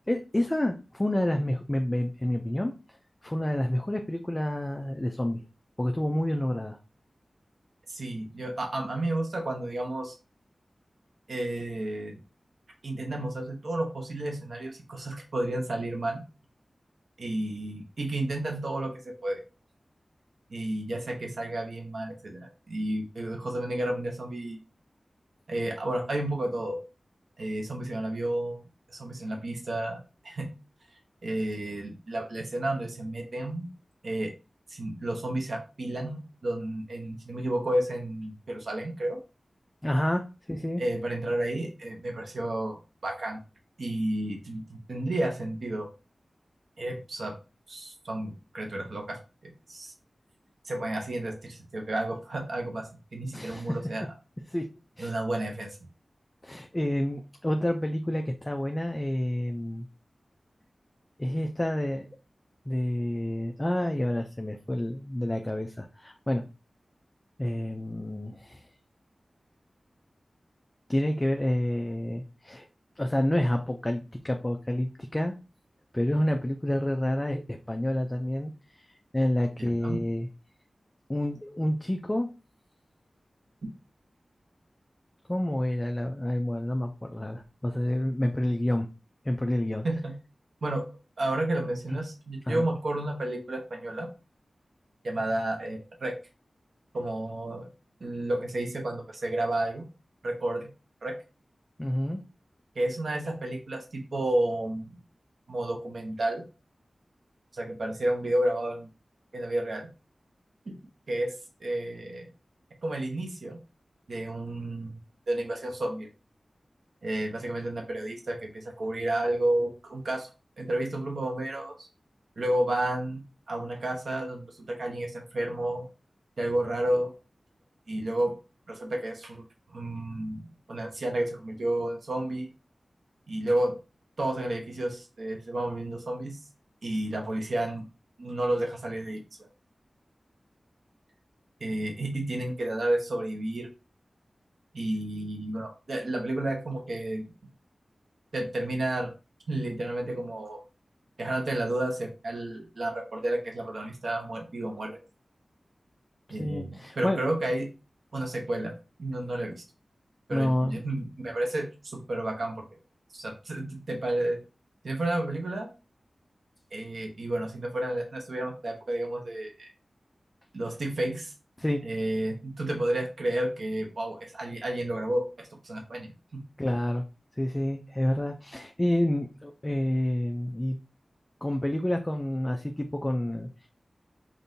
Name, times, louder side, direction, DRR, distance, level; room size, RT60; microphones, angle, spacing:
voice 1, 0.1-2.7 3.2-5.4 5.8-6.8 39.8-40.2 40.5-40.8 53.3-53.8 54.5-54.7 55.0-55.1 56.4-59.9 61.2-62.1 62.7-66.4 67.4-68.6 70.9-72.7 73.0-75.3 75.9-78.5 78.8-78.9 79.1-80.3 81.1-82.3 85.3-88.9 89.2-89.9 92.5-92.6 101.8-102.2 156.3-157.3 160.3-160.7 171.6-171.8 176.6-177.0 177.4-180.8 181.4-183.7, left 1 dB, 20° left, 4 dB, 0.4 m, -28 dB
voice 2, 7.9-10.1 11.3-12.2 12.8-16.2 17.2-18.9 19.2-19.4 20.5-24.6 25.5-26.8 27.4-28.6 28.9-30.0 30.2-30.5 31.2-33.7 34.0-34.3 34.7-39.2 40.8-43.4 43.8-44.6 44.9-45.9 46.8-47.3 47.7-49.2 49.4-49.9 50.6-52.8 53.1-54.1 55.0-55.7 79.6-80.0 89.8-90.1 90.6-90.8 91.2-94.1 95.0-96.1 96.9-97.7 98.0-99.9 100.2-100.7 101.0-101.1 102.7-105.0 105.5-106.4 107.5-108.9 109.3-109.9 110.7-110.8 111.1-111.3 111.6-112.3 112.8-113.6 114.1-115.0 115.3-116.1 117.0-120.3 120.6-121.9 122.4-123.2 123.5-125.9 126.4-127.1 127.9-128.3 128.7-129.4 129.7-132.5 133.3-133.7 134.2-136.4 136.8-137.8 138.2-139.5 141.6-143.7 144.7-147.3 148.3-149.1 149.5-150.6 151.2-155.0 156.3-157.7 158.1-158.7 159.0-159.5 160.3-162.6 163.1-164.4 164.8-165.7 166.7-169.7 170.5-171.3 171.8-175.3 175.6-176.4, right 1 dB, 80° right, 2 dB, 1.0 m, -31 dB
5.2 x 2.6 x 2.7 m, 0.31 s
wide cardioid pair, 90°, 0 cm